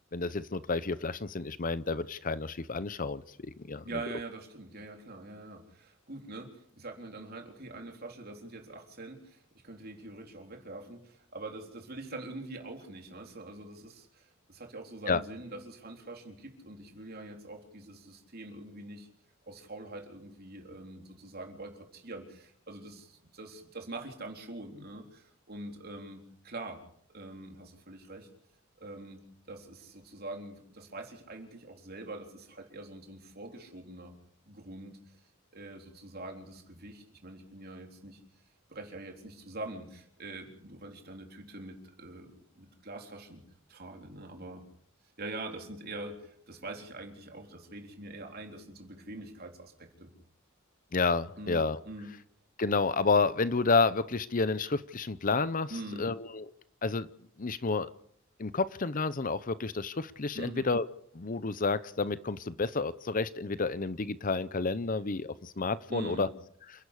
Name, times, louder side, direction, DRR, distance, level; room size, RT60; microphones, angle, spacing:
voice 1, 0.1-3.2 3.7-3.8 15.1-15.2 50.9-51.8 52.6-55.7 56.0-56.5 56.8-57.1 57.4-57.9 58.4-60.9 61.1-66.3, left 4 dB, 40° left, 16 dB, 0.7 m, -30 dB
voice 2, 3.8-19.1 19.5-26.8 27.1-28.3 28.8-34.1 34.5-35.0 35.5-38.2 38.7-43.4 43.7-44.7 45.2-50.1 51.4-52.1 55.7-56.1 60.3-60.7 65.9-66.3, right 2 dB, 50° right, 3 dB, 4.0 m, -44 dB
28.5 x 11.5 x 8.5 m, 0.66 s
head